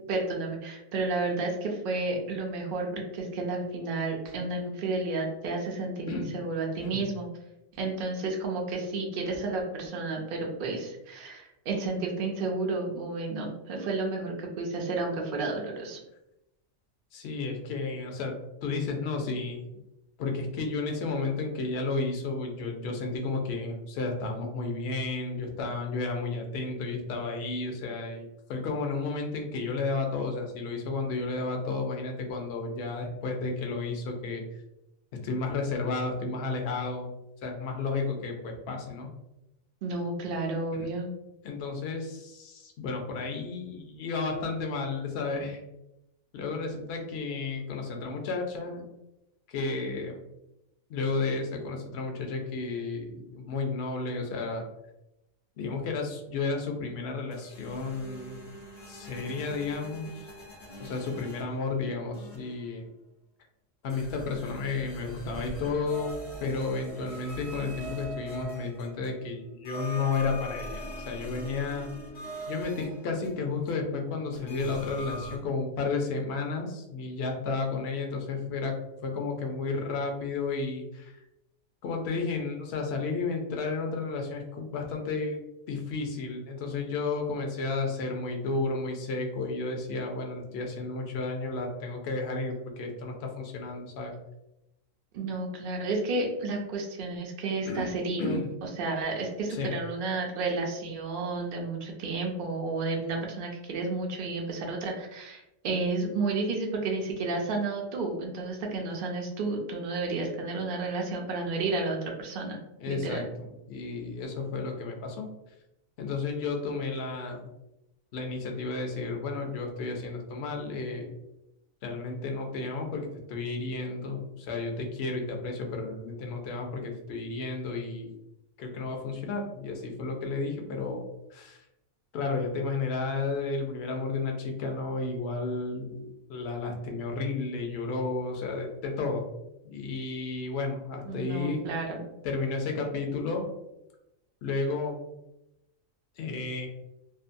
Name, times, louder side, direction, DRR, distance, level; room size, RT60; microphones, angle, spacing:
voice 1, 0.1-7.3 7.8-16.0 39.8-41.1 95.1-112.6 112.9-113.2 141.1-142.0, right 3 dB, 65° right, 0 dB, 0.5 m, -31 dB
voice 2, 6.1-6.4 6.8-7.0 17.1-18.3 18.6-19.8 20.2-34.4 35.2-37.1 37.4-39.1 40.7-40.9 41.4-45.6 46.3-48.9 49.5-50.2 50.9-54.6 55.6-58.5 58.9-60.3 60.8-62.9 63.8-71.9 72.5-78.7 79.0-81.1 81.8-85.4 85.7-94.1 97.7-97.9 98.2-98.5 99.5-99.7 112.6-115.3 116.0-117.5 118.1-121.1 121.8-128.1 128.6-131.0 131.3-131.6 132.1-139.2 139.6-141.6 142.2-143.4 144.4-144.9 146.2-146.7, left 3 dB, 60° left, 3 dB, 0.7 m, -32 dB
sound 1, 57.3-61.8 62.1-62.7 63.9-69.3 69.6-73.7 74.3-75.4, equal, 40° left, 0.4 m, -42 dB
2.7 x 2.1 x 2.5 m, 0.88 s
omnidirectional pair, 1.4 m